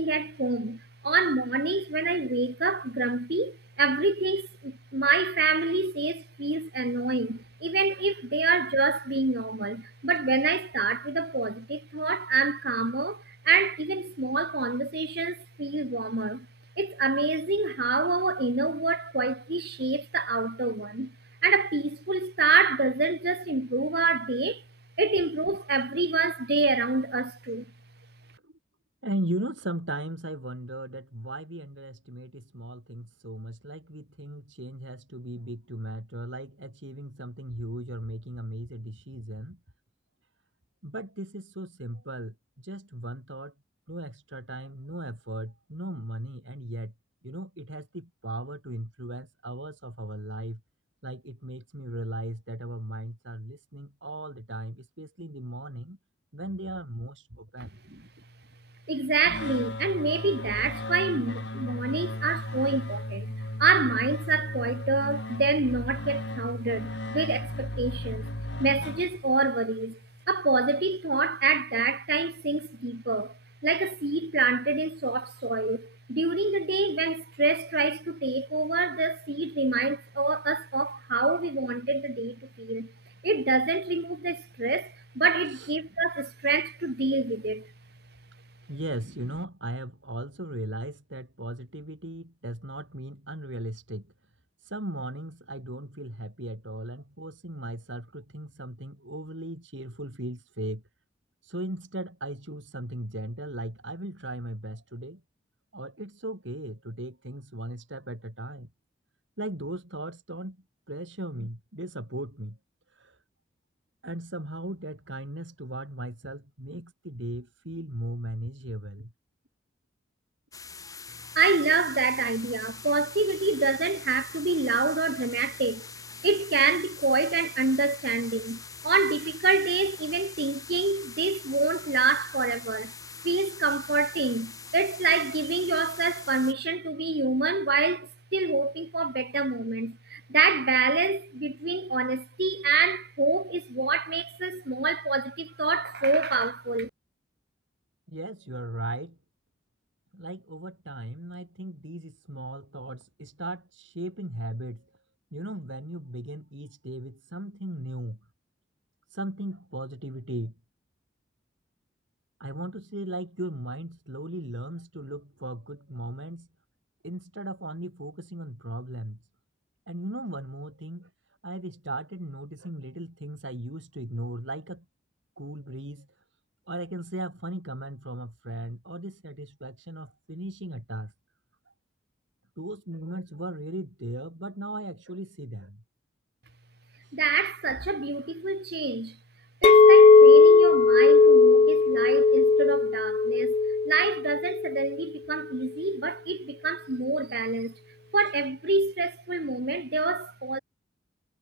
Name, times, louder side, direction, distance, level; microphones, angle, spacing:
voice 1, 0.0-16.5 16.8-21.1 21.4-24.6 25.0-27.7 57.9-58.0 58.9-63.3 63.6-68.3 68.6-70.0 70.3-73.4 73.6-82.9 83.2-87.7 121.3-125.9 126.2-132.9 133.2-146.9 187.1-189.2 189.6-193.5 193.8-197.8 198.1-200.6, right 3 dB, 60° right, 3.3 m, -26 dB
voice 2, 29.0-39.6 40.8-43.5 43.9-46.9 47.2-50.6 51.0-56.0 56.3-57.8 85.5-85.7 88.7-94.0 94.6-100.8 101.4-105.2 105.7-108.7 109.4-110.6 110.9-112.6 112.9-113.2 114.0-119.1 148.1-149.2 150.1-154.9 155.3-158.2 159.1-160.5 162.4-166.5 167.0-169.2 169.9-171.1 171.4-174.8 175.4-176.1 176.7-181.1 182.6-185.8 187.0-187.2, right 1 dB, 85° right, 7.4 m, -37 dB
sound 1, 59.3-69.5, left 1 dB, 65° left, 4.0 m, -35 dB
sound 2, 120.5-136.5, left 5 dB, 20° left, 7.6 m, -44 dB
Chink clink, 189.6-194.9, left 4 dB, 35° left, 0.3 m, -17 dB
head